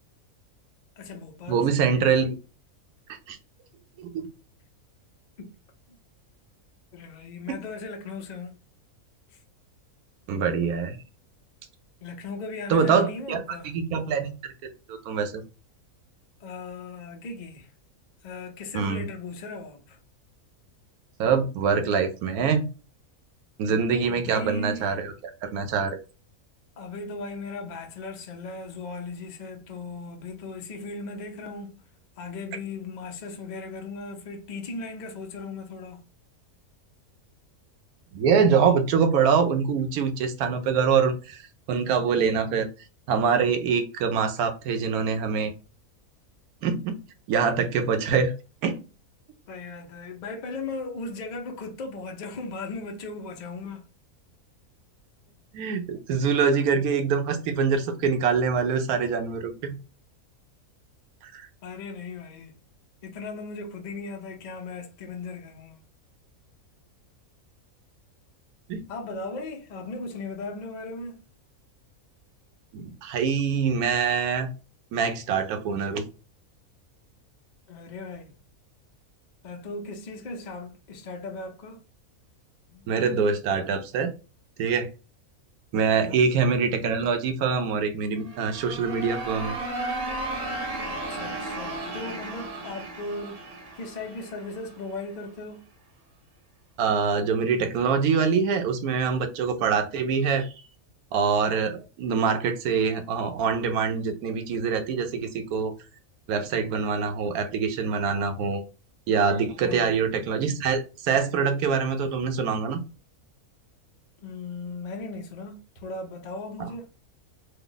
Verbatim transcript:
अच्छा, भोपाल वो भी से। सेंट्रल। अरे भाई, मैं तो वैसे लखनऊ से हूँ। बढ़िया है। लखनऊ का भी तो आना बताओ जाना नहीं हुआ क्या आपका? आगे की क्या प्लानिंग करके रखते हो तुम वैसे? अ, आगे की अ, किससे हम्म। रिलेटेड पूछ रहे हो आप? सब वर्क लाइफ में, जिंदगी में क्या अभी बनना चाह रहे हो, क्या करना चाह रहे अभी तो भाई मेरा बैचलर्स चल रहा है जूलॉजी से, तो अभी तो इसी फील्ड में देख रहा हूँ। आगे भी मास्टर्स वगैरह करूँगा, फिर टीचिंग लाइन का सोच रहा हूँ मैं थोड़ा। हो? ये जाओ बच्चों को पढ़ाओ, उनको ऊंचे ऊंचे स्थानों पे करो, और उन, उनका वो लेना फिर। हमारे एक माँ साहब थे जिन्होंने हमें यहाँ तक के पहुंचाए। सही बात है भाई, पहले मैं उस जगह पे खुद तो पहुंच जाऊँ, बाद में बच्चों को पहुंचाऊंगा। जूलॉजी करके एकदम अस्थि पंजर सबके निकालने वाले हो सारे जानवरों के। अरे नहीं भाई, इतना तो मुझे खुद ही नहीं आता है, क्या मैं अस्थि पंजर करूँगा। आप बताओ भाई, आपने कुछ नहीं बताया अपने बारे में। भाई मैं मैं एक स्टार्टअप ओनर हूँ। अरे भाई, अ, तो किस चीज़ का स्टार्टअप है आपका? मेरे दो स्टार्टअप्स है, ठीक है। मैं, अच्छा। एक है मेरी टेक्नोलॉजी फर्म और एक मेरी सोशल मीडिया फर्म। अच्छा अच्छा, तो मतलब आप किस टाइप की सर्विसेज प्रोवाइड करते हो? अ, जो मेरी टेक्नोलॉजी वाली है उसमें हम बच्चों को पढ़ाते भी है, और मार्केट से ऑन डिमांड जितनी भी चीजें रहती है, जैसे किसी को वेबसाइट बनवाना हो, एप्लीकेशन बनाना हो, या दिक्कतें आ रही हो टेक्नोलॉजी, सैस प्रोडक्ट के बारे में तो तुमने सुना होगा ना। हम्म, मैंने नहीं सुना। थोड़ा बताओ आप मुझे।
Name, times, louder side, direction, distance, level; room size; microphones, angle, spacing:
voice 1, 1.0-1.9 5.4-5.5 5.9-6.0 6.9-8.5 9.3-9.4 12.0-13.7 16.4-17.7 18.2-20.0 24.1-25.0 26.8-31.8 32.2-36.0 49.5-53.8 61.6-62.6 63.0-65.8 68.9-71.2 77.7-78.4 79.4-81.8 82.7-82.9 86.0-86.2 90.8-93.4 93.7-95.7 109.6-110.1 114.2-116.9, left 3 dB, 75° left, 0.4 m, -37 dB
voice 2, 1.5-2.3 3.1-3.4 4.0-4.3 10.3-11.0 12.7-13.4 13.7-14.5 14.9-15.4 18.7-19.0 21.2-22.7 23.6-25.1 25.4-26.0 38.1-41.4 41.7-42.7 43.1-45.5 46.6-47.0 47.3-48.3 48.6-48.8 55.5-59.8 61.2-61.5 68.7-68.9 72.7-74.5 74.9-76.0 82.9-84.1 84.6-84.9 85.7-89.5 96.8-100.5 101.1-105.7 106.3-108.6 109.1-112.8 116.6-116.7, right 6 dB, 80° right, 1.1 m, -24 dB
sound 1, 88.2-95.0, right 2 dB, 50° right, 0.9 m, -34 dB
3.2 x 2.1 x 3.7 m
omnidirectional pair, 1.5 m